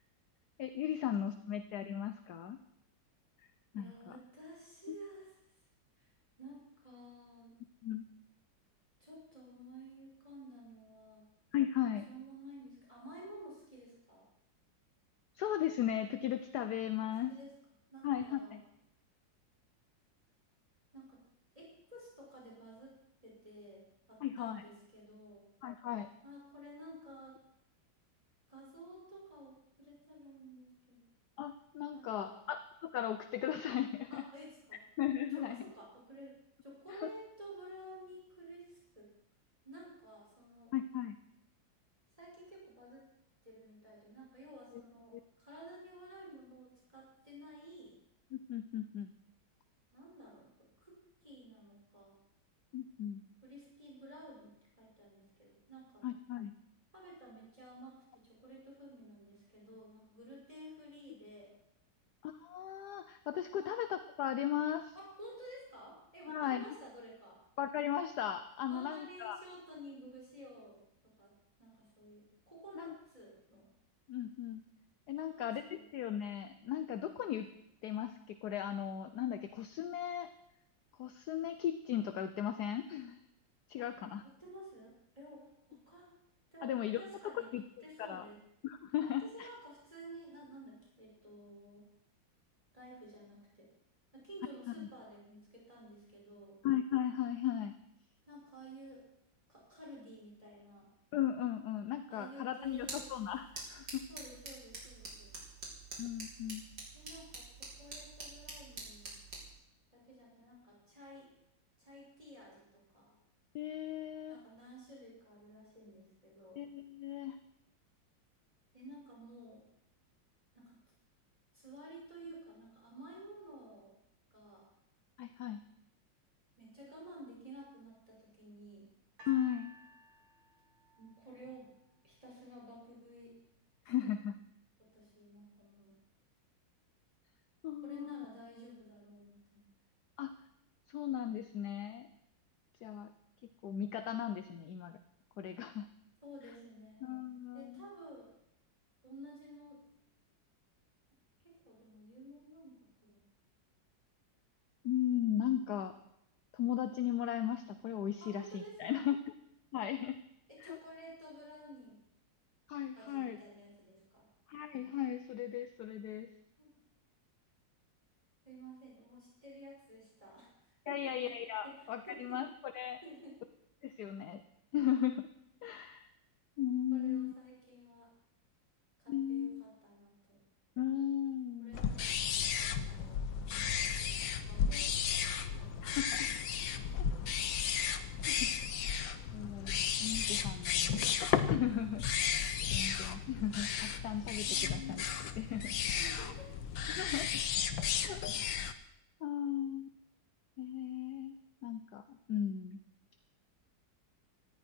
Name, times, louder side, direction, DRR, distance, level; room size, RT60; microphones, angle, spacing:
voice 1, 0.6-2.6 3.7-4.2 7.8-8.1 11.5-12.1 15.3-17.3 18.0-18.6 24.2-24.6 25.6-26.1 31.4-34.2 35.0-35.6 36.9-37.1 40.7-41.1 45.1-45.2 48.3-49.1 52.7-53.2 56.0-56.5 62.2-64.9 66.3-66.6 67.6-69.4 72.7-72.9 74.1-74.6 75.1-75.6 75.9-77.5 77.8-80.3 81.0-83.2 83.7-84.2 86.6-87.0 87.5-87.6 88.0-88.2 88.6-89.5 94.7-94.9 96.6-97.7 101.1-104.1 106.0-106.6 113.5-114.4 116.6-117.4 125.2-125.6 129.3-129.7 133.9-134.4 137.6-138.2 140.2-140.3 140.9-142.1 142.8-143.1 143.6-145.0 145.4-145.9 147.0-147.8 154.8-156.0 156.5-159.2 159.7-160.2 160.6-160.8 162.7-163.4 164.5-166.3 170.9-173.0 173.8-174.4 174.7-175.3 175.6-176.1 176.6-177.3 179.1-179.6 180.8-181.8 184.7-184.9 185.8-186.3 186.9-187.0 188.3-188.5 188.8-189.0 189.3-191.0 191.5-192.1 192.3-196.1 196.9-197.4 198.0-198.6 199.2-199.9 200.6-201.4 201.6-202.8, left 11 dB, 65° left, 11 dB, 1.2 m, -37 dB
voice 2, 3.8-5.3 6.0-6.1 6.4-7.5 9.0-11.2 11.8-14.3 17.0-17.5 17.9-18.6 20.9-21.2 21.5-22.9 23.2-25.5 26.2-27.4 28.5-31.0 31.9-32.4 34.1-34.8 35.3-36.4 36.6-39.1 39.6-40.7 42.1-43.1 43.4-47.9 49.9-52.2 53.4-56.1 56.9-61.5 63.5-63.7 64.9-67.4 68.7-73.7 75.2-75.5 75.7-75.9 83.8-83.9 84.2-86.1 86.5-88.4 89.0-91.8 92.7-93.7 94.1-96.6 98.3-99.0 99.5-100.9 102.1-103.1 104.1-105.3 106.9-109.2 109.9-111.3 111.8-113.1 114.3-116.6 118.7-119.6 120.5-120.8 121.5-124.0 124.3-124.6 126.6-128.9 131.0-131.7 132.0-133.3 134.9-135.9 137.8-139.7 146.2-147.0 147.5-148.3 149.0-149.8 151.4-152.8 153.0-153.2 158.2-159.1 160.5-162.0 163.0-164.3 166.6-166.8 168.4-171.3 171.6-172.5 173.0-173.4 176.9-178.1 179.0-180.5 181.6-184.2 184.5-186.2 186.7-187.6 188.0-188.2 195.9-196.6 198.2-198.7, right 1 dB, 15° right, -5 dB, 5.6 m, -53 dB
sound 1, 102.6-109.5, right 2 dB, 55° right, 4.1 m, -48 dB
sound 2, 129.2-132.4 133.1-133.2, right 1 dB, 85° right, 3.3 m, -58 dB
sound 3, 181.7-198.7, left 8 dB, 85° left, 1.6 m, -34 dB
18.0 x 14.5 x 4.4 m, 0.78 s
omnidirectional pair, 2.1 m